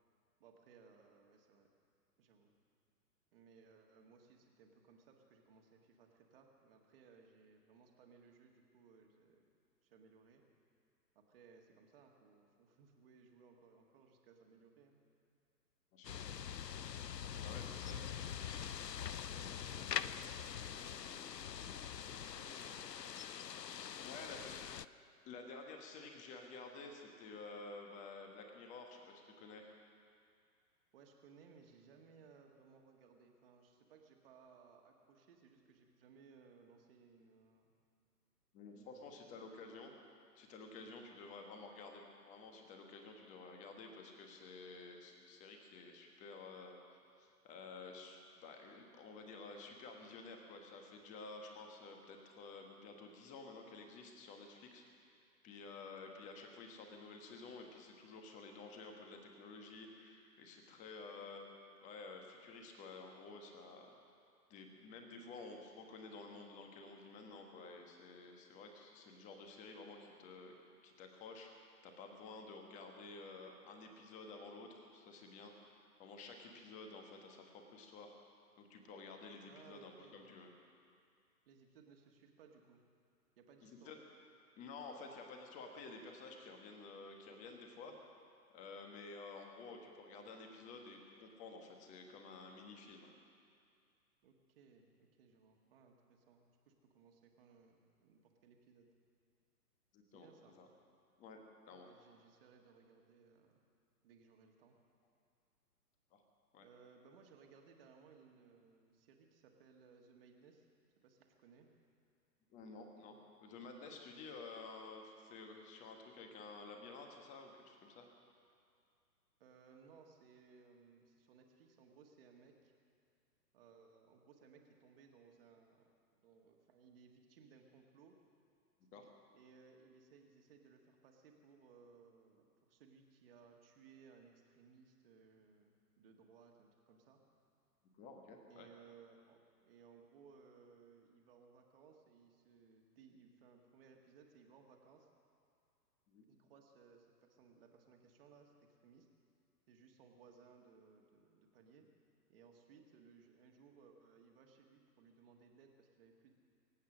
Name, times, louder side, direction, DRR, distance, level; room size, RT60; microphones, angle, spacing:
voice 1, 0.4-1.7 2.2-2.5 3.3-9.4 9.8-10.4 11.2-15.0 17.9-18.2 19.3-23.0 23.9-24.5 30.9-37.7 38.7-39.3 40.7-41.2 79.5-80.3 81.5-82.8 83.4-83.9 94.2-98.9 100.1-100.6 101.7-103.6 104.0-104.8 106.6-110.7 111.0-111.7 119.4-122.7 123.5-125.9 126.2-128.2 129.3-137.2 138.5-145.1 146.3-149.1 149.7-151.9 152.3-156.3, right 5 dB, 35° right, 2 dB, 1.8 m, -63 dB
Padlocked Gate on Stormy Night, 16.0-24.9, left 8 dB, 85° left, 0.6 m, -44 dB
voice 2, 17.4-18.0 24.0-24.5 25.2-29.8 38.5-39.9 40.3-46.8 47.2-63.9 64.5-70.5 70.8-78.1 78.6-80.5 83.6-84.0 84.6-87.9 88.5-93.1 99.9-100.3 100.6-100.7 101.2-101.4 101.7-101.9 106.1-106.2 106.5-106.6 112.5-118.1 128.9-129.1 137.9-138.7 146.1-146.2, left 3 dB, 15° left, 3 dB, 1.3 m, -52 dB
24.5 x 8.5 x 6.2 m, 2.3 s
figure-of-eight pair, 125°, 48 cm